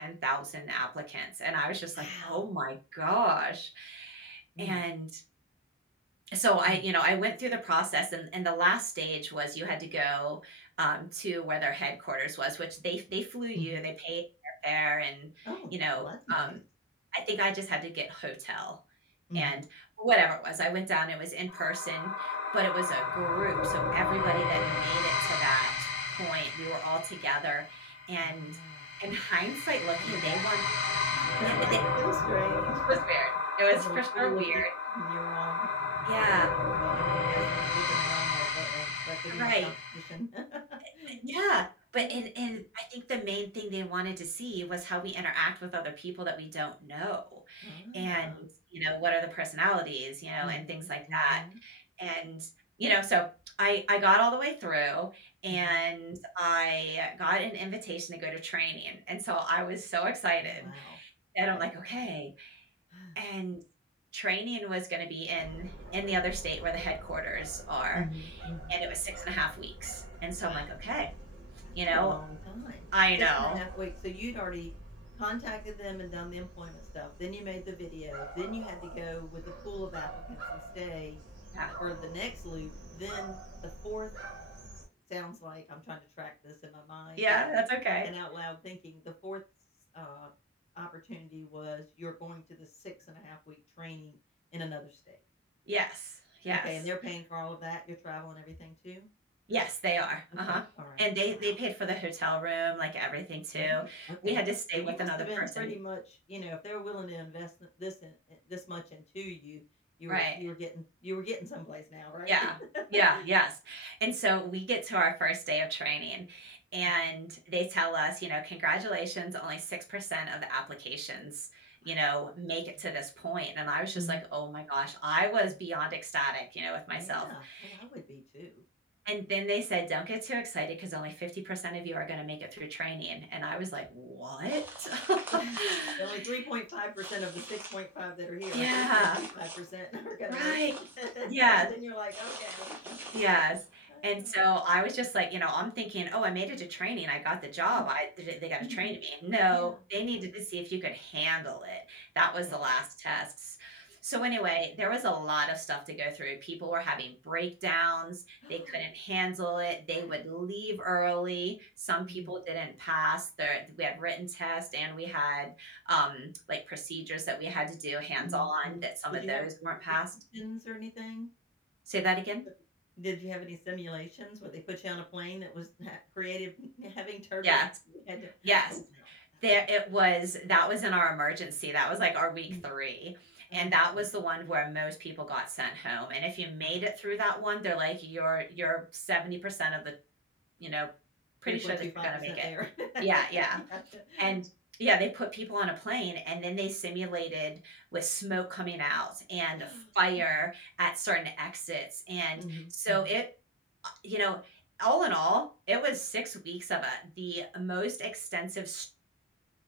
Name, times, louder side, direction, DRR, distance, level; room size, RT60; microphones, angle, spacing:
voice 1, 0.0-5.1 6.3-14.2 14.6-16.5 17.1-18.8 19.3-19.6 20.0-25.9 26.2-28.5 29.0-30.6 31.4-31.5 32.9-33.3 33.6-34.7 36.1-36.5 39.3-39.7 41.2-41.6 41.9-52.5 52.8-53.3 53.6-61.1 61.3-62.6 63.2-63.6 64.1-68.0 68.7-71.1 71.8-72.1 72.9-73.6 81.5-81.7 87.2-88.1 95.7-96.1 96.4-96.7 99.5-100.6 101.0-105.5 110.1-110.4 112.3-112.5 112.9-121.3 121.6-127.8 129.1-135.2 135.5-136.0 138.5-139.2 140.3-140.7 141.3-141.7 143.1-153.3 153.6-170.1 171.9-172.4 177.4-177.7 178.4-178.7 179.4-189.8 190.6-190.9 191.4-192.5 193.0-193.6 194.2-194.5 194.8-199.7 200.0-203.2 204.0-204.4 204.8-208.8, right 2 dB, 60° right, 3 dB, 0.6 m, -31 dB
voice 2, 1.9-2.4 4.6-4.8 6.6-6.8 13.5-13.9 15.4-16.6 19.3-19.6 28.2-28.9 29.9-30.4 30.7-30.8 31.1-32.9 33.7-34.6 34.9-35.7 36.3-36.4 36.8-40.6 40.9-41.2 42.0-42.2 47.6-48.4 50.4-51.6 55.5-55.8 60.4-61.0 61.5-61.7 62.9-63.2 67.9-68.8 70.4-70.7 71.6-72.9 73.4-74.7 75.2-81.2 81.8-84.1 85.1-87.6 88.0-89.4 89.9-90.3 90.7-94.2 94.5-95.2 96.4-99.1 100.5-101.5 103.5-104.4 104.7-109.6 110.0-112.5 113.1-113.3 116.8-116.9 121.8-122.1 123.9-124.2 126.9-128.6 133.7-133.9 135.3-135.6 136.0-143.0 143.9-144.4 147.7-147.9 148.6-149.0 149.5-150.3 152.6-152.7 158.4-158.8 159.9-160.1 162.1-162.3 168.2-169.4 169.9-170.0 170.3-171.3 173.0-177.7 178.1-178.8 182.5-182.6 183.5-183.8 186.6-186.9 191.5-194.4 199.6-200.3 202.3-203.1, left 1 dB, 35° left, 1 dB, 0.6 m, -41 dB
sound 1, 21.5-40.1, left 4 dB, 80° left, 0.6 m, -32 dB
sound 2, 65.4-84.9, right 2 dB, 85° right, 0.9 m, -45 dB
sound 3, 134.4-136.3 136.7-137.8 138.4-139.8 140.1-141.2 142.1-143.6, right 1 dB, 10° right, 0.3 m, -42 dB
2.9 x 2.0 x 2.3 m, 0.28 s
head